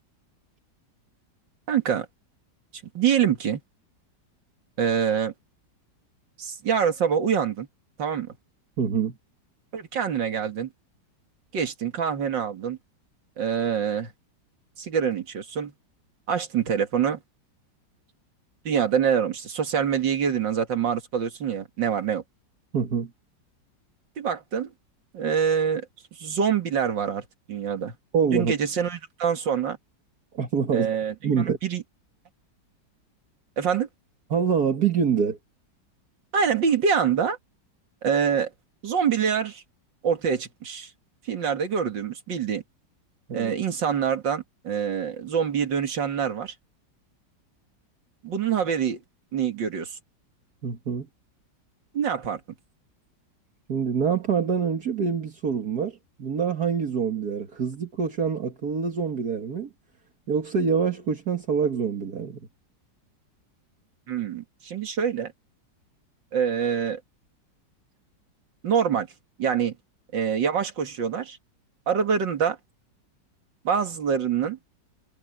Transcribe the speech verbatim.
Kanka, şimdi diyelim ki eee, s- yarın sabah uyandın, tamam mı? Hı hı. Böyle bir kendine geldin, geçtin kahveni aldın, eee sigaranı içiyorsun, açtın telefonu, dünyada neler olmuş? İşte sosyal medyaya girdiğin an zaten maruz kalıyorsun ya, ne var ne yok. Hı hı. Bir baktın, eee, zombiler var artık dünyada. Dün Allah'ım. gece sen uyuduktan sonra Allah Allah. eee, Bir dünyanın günde. biri... Efendim? Allah Allah, bir günde. Aynen bir, bir anda eee, zombiler ortaya çıkmış. Filmlerde gördüğümüz bildiğin. e, Evet. insanlardan e, zombiye dönüşenler var. Bunun haberini görüyorsun. Hı hı. Ne yapardın? Şimdi ne yapardan önce benim bir sorum var. Bunlar hangi zombiler? Hızlı koşan akıllı zombiler mi? Yoksa yavaş koşan salak zombiler mi? Hmm. Şimdi şöyle e, normal yani e, yavaş koşuyorlar. Aralarında bazılarının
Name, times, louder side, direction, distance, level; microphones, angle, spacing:
voice 1, 1.7-2.1 2.9-3.6 4.8-5.3 6.4-7.7 8.0-8.3 9.7-10.7 11.5-12.8 13.4-14.1 14.8-15.7 16.3-17.2 18.6-22.2 24.2-24.7 25.1-25.9 26.2-28.0 28.3-29.8 30.7-31.8 33.6-33.9 36.3-37.4 38.0-38.5 38.8-39.6 40.0-40.9 41.3-42.6 43.3-46.5 48.2-49.0 49.3-50.0 51.9-52.4 64.1-65.3 66.3-67.0 68.6-69.1 69.4-69.7 70.1-71.4 71.9-72.6 73.6-74.6, right 7 dB, 85° right, 2.6 m, -25 dB
voice 2, 8.8-9.2 22.7-23.1 28.1-28.5 30.3-30.9 31.2-31.6 34.3-35.4 43.3-43.5 50.6-51.1 53.7-59.7 60.3-62.4, right 6 dB, 60° right, 2.1 m, -25 dB
omnidirectional pair, 2.0 m